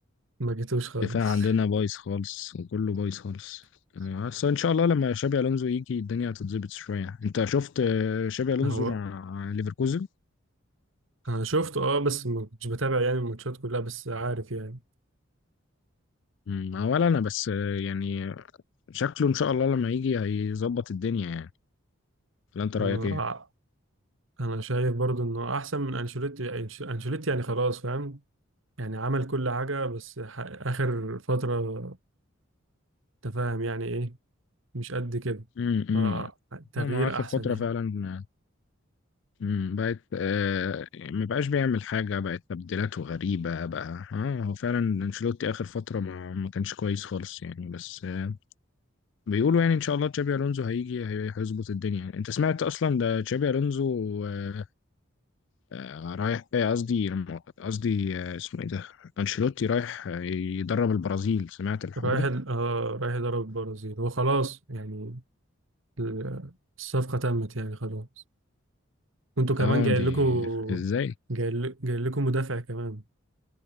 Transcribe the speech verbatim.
ما جيتوش الدفاع خالص. عندنا بايظ خالص وكله بايظ خالص. آه، بس ان شاء الله لما شابي الونزو يجي الدنيا هتتظبط شويه. انت شفت آه، شابي الونزو هو مع ليفركوزن؟ انا شفته اه، بس ما كنتش بتابع يعني الماتشات كلها، بس عارف يعني. مم، ولا انا بس آه، يعني شكله ان شاء الله لما يجي هيظبط الدنيا يعني. ولا انت رايك ايه؟ انا انا شايف برضو انه احسن من انشيلوتي. أنش- انشيلوتي يعني خلاص فاهم، يعني عمل كل حاجة، بس ح- اخر فترة انت فاهم يعني ايه، مش قد كده. امم انا فالتغيير اخر احسن فتره يعني. فعلا. امم بقت آه ما بقاش بيعمل حاجه، بقت تبديلاته غريبه بقى. اه هو فعلا انشيلوتي اخر فتره ما, ما كانش كويس خالص يعني. بس آه بيقولوا يعني ان شاء الله تشابي الونزو هيجي هي- هيظبط الدنيا يعني. انت سمعت اصلا ده تشابي الونزو آه آه رايح آه، قصدي لما- قصدي آه اسمه ايه ده، انشيلوتي رايح آه، يدرب البرازيل، سمعت الحوار رايح ده؟ ال- آه رايح يدرب البرازيل، هو خلاص يعني ال- الصفقة تمت يعني خلاص. وانتوا كمان اه جاي دي لكم، ازاي؟ جاي جاي لكم مدافع كمان.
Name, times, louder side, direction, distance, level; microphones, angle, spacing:
voice 1, 0.4-1.5 8.6-9.0 11.2-14.8 22.8-23.4 24.4-28.2 28.8-32.0 33.2-34.2 34.7-35.4 35.9-37.6 62.0-65.2 66.0-66.5 66.8-68.2 69.4-70.8 71.3-73.0, right 2 dB, 70° right, 1.9 m, -29 dB
voice 2, 1.0-3.7 3.9-10.1 16.5-18.5 18.9-21.5 22.5-23.2 35.6-36.3 36.8-38.2 39.4-48.4 49.3-54.6 55.7-62.3 69.6-70.3 70.7-71.1, left 6 dB, 60° left, 0.3 m, -28 dB
head